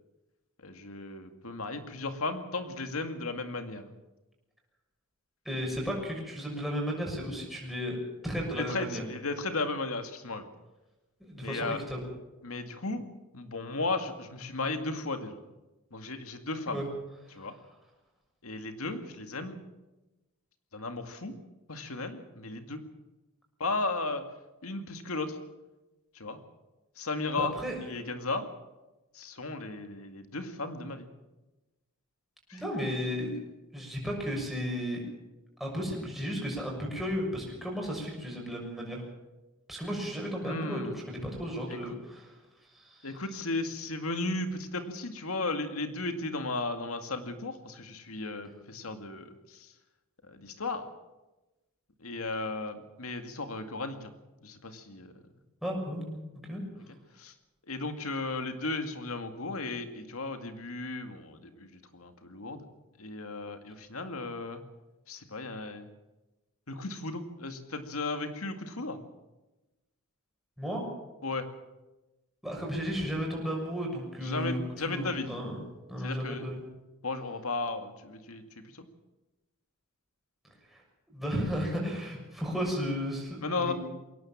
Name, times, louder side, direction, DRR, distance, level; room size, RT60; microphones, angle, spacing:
voice 1, 0.6-3.9 8.6-10.5 11.4-11.8 12.4-13.0 13.3-15.4 15.9-16.8 17.3-17.5 18.4-19.6 20.7-21.4 21.7-22.8 23.6-24.2 24.6-25.4 26.1-26.4 27.0-27.6 27.8-28.5 29.1-31.1 32.5-32.6 40.4-41.0 41.7-41.9 43.0-49.7 50.3-50.9 52.0-54.1 54.4-55.1 56.8-56.9 57.2-57.3 57.7-62.7 63.0-64.6 65.1-65.9 66.7-69.0 71.2-71.5 74.2-75.3 76.0-76.5 77.0-78.9 83.4-83.7, left 3 dB, 85° left, 7 dB, 2.2 m, -35 dB
voice 2, 5.4-8.0 8.2-9.0 11.2-12.0 16.7-16.9 17.3-17.5 27.4-27.7 32.5-33.4 33.7-35.0 35.6-39.0 39.7-42.3 42.7-43.1 55.6-56.2 56.5-56.6 70.6-70.9 72.4-75.6 75.9-76.6 80.7-80.8 81.1-83.7, equal, ahead, -2 dB, 6.4 m, -34 dB
21.5 x 17.5 x 7.4 m, 1.0 s
head